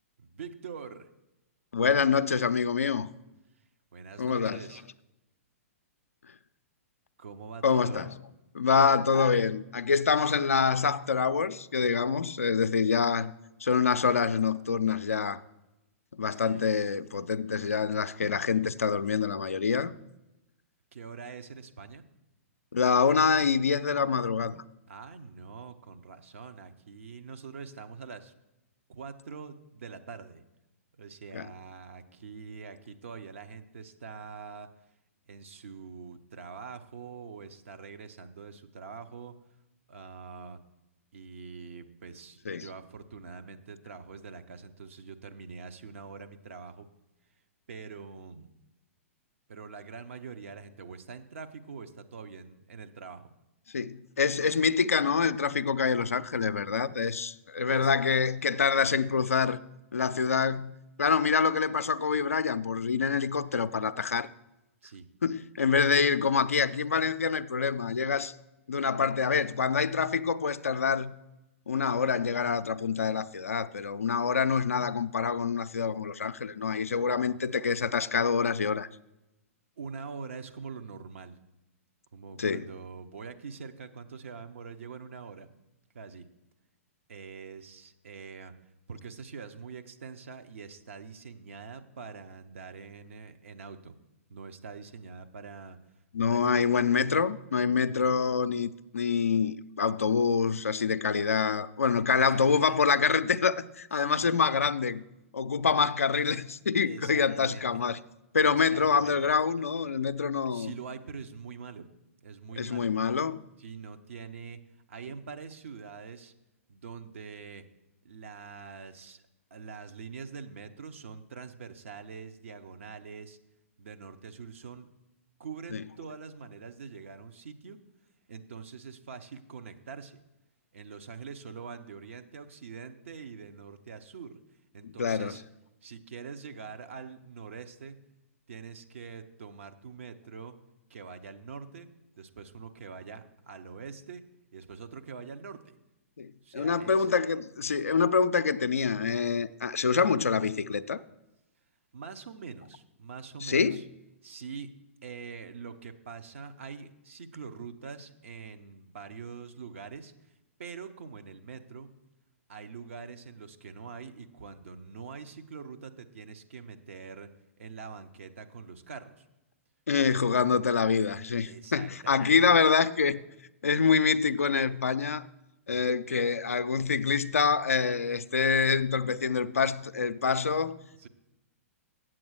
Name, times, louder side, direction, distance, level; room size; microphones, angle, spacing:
voice 1, 0.2-1.1 3.9-4.8 7.2-8.1 8.7-9.0 16.3-16.6 20.9-22.0 24.9-28.3 28.9-30.4 31.0-34.7 35.3-39.4 39.9-40.6 41.1-46.9 47.7-48.5 49.5-53.3 57.7-57.9 64.8-65.0 76.8-77.4 79.8-81.4 82.1-85.5 85.9-86.2 87.1-88.5 88.9-93.9 94.3-95.8 96.2-96.6 101.9-102.0 102.3-102.8 103.9-104.3 106.9-107.7 108.3-109.3 110.5-111.9 112.2-112.9 113.6-114.6 114.9-116.3 116.7-117.6 118.0-119.2 119.5-123.4 123.8-124.9 125.4-127.8 128.3-130.2 130.7-134.4 134.7-135.4 135.8-138.0 138.5-140.6 140.9-141.9 142.2-144.2 144.5-145.8 146.4-147.0 150.0-150.2 151.9-153.8 154.2-154.7 155.0-160.1 160.6-161.9 162.5-167.3 167.6-169.3 171.4-172.4 181.0-181.1, right 5 dB, 60° right, 0.8 m, -44 dB
voice 2, 1.7-3.1 4.2-4.6 7.6-8.1 8.5-13.3 13.6-15.4 16.1-19.9 22.7-24.6 31.3-31.5 42.5-42.7 53.7-59.6 59.9-64.3 65.2-68.3 68.7-71.1 71.7-78.9 82.4-82.7 96.1-105.0 105.3-108.0 108.3-110.7 112.6-113.4 125.7-125.8 134.8-135.4 146.2-151.0 153.4-153.8 169.9-173.2 173.6-175.2 175.7-181.1, left 6 dB, 70° left, 0.4 m, -26 dB
8.5 x 7.6 x 6.3 m
figure-of-eight pair, 110°, 8 cm